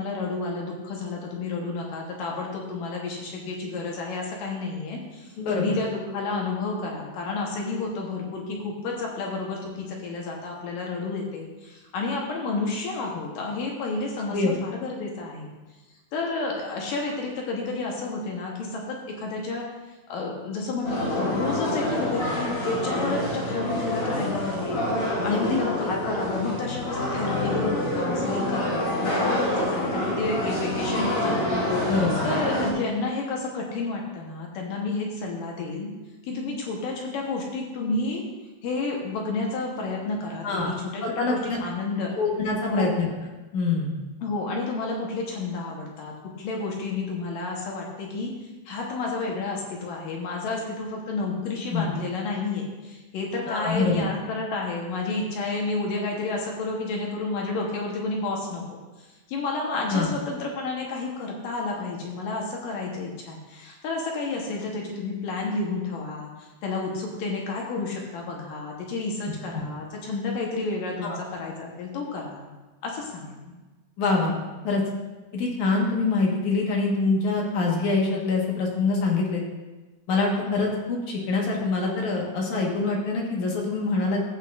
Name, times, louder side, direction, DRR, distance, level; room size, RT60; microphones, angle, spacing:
voice 1, 0.0-15.5 16.1-19.7 20.1-31.6 32.2-35.9 36.2-38.2 38.6-42.1 42.7-42.9 44.2-48.3 48.7-58.6 59.0-72.5 72.8-73.5, left 3 dB, 80° left, -1 dB, 2.8 m, -30 dB
sound 1, 20.8-32.7, left 1 dB, 45° left, 3.0 m, -27 dB
voice 2, 25.3-26.0 31.9-32.3 40.4-40.7 41.0-41.6 42.2-43.1 43.5-43.9 51.7-51.9 53.5-54.1 59.9-60.1 71.0-71.2 74.0-74.3 74.6-74.8 75.3-79.4 80.1-84.2, left 3 dB, 65° left, -2 dB, 2.7 m, -25 dB
14.5 x 8.1 x 2.5 m, 1.2 s
omnidirectional pair, 3.9 m